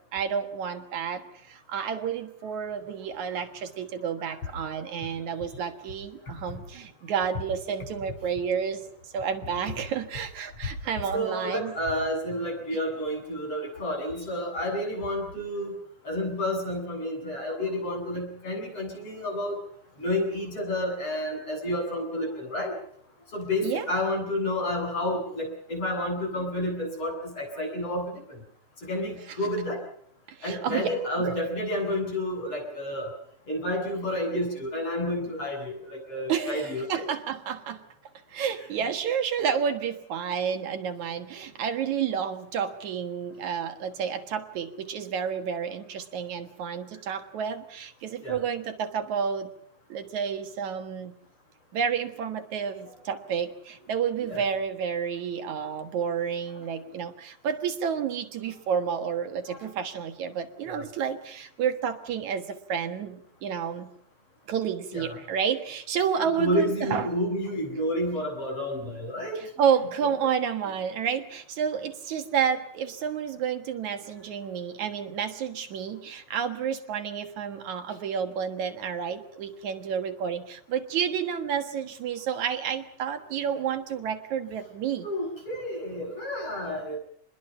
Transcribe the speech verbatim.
I don't want that. Uh, I waited for the electricity to go back on, and I was lucky. Um, God listened to my prayers, so I'm back. I'm So like online. uh, since like we are going to the recording, so I really want to, as a person from India, I really want to like can we continue about knowing each other and as you are from Philippines, right? So basic, Yeah. I want to know uh, how like if I want to come Philippines, what is exciting about Philippines? So can we go with that? And Oh yeah. then I was definitely I'm going to like uh, invite you for an Indian tour, and I'm going to hide you like uh, guide you. Okay. Yeah, sure, sure. That would be fine. And naman, I really love talking, uh, let's say, a topic which is very, very interesting and fun to talk with. Because if we're Yeah. going to talk about, let's say, some very informative topic, that would be Yeah. very, very uh, boring. Like, you know, but we still need to be formal or, let's say, professional here. But, you know, Yeah. it's like we're talking as a friend, you know, colleagues here, Yeah. right? So uh, So we're going colleagues to you, whom you ignoring for a long while, right? Oh, come on, naman. All right. So it's just that if someone is going to messaging me, I mean, message me, I'll be responding if I'm uh, available, and then, all right, we can do a recording. But you did not message me, so I, I thought you don't want to record with me. Okay, right.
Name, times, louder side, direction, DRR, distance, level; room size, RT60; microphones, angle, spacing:
voice 1, 0.1-8.9 9.1-11.7 23.6-23.9 29.3-29.4 30.3-30.9 31.2-31.4 36.3-37.8 38.3-49.5 49.9-51.1 51.7-63.9 64.5-67.1 69.4-85.1, right 7 dB, 70° right, 7 dB, 2.8 m, -30 dB
voice 2, 11.1-15.7 16.0-19.6 20.0-22.7 23.3-28.1 28.8-29.8 30.4-33.1 33.5-37.1 48.2-48.4 54.3-54.4 59.5-59.6 60.7-60.8 64.9-65.2 66.2-69.4 85.0-87.0, left 1 dB, 45° left, 1 dB, 9.0 m, -30 dB
27.0 x 21.5 x 5.8 m, 0.65 s
omnidirectional pair, 3.6 m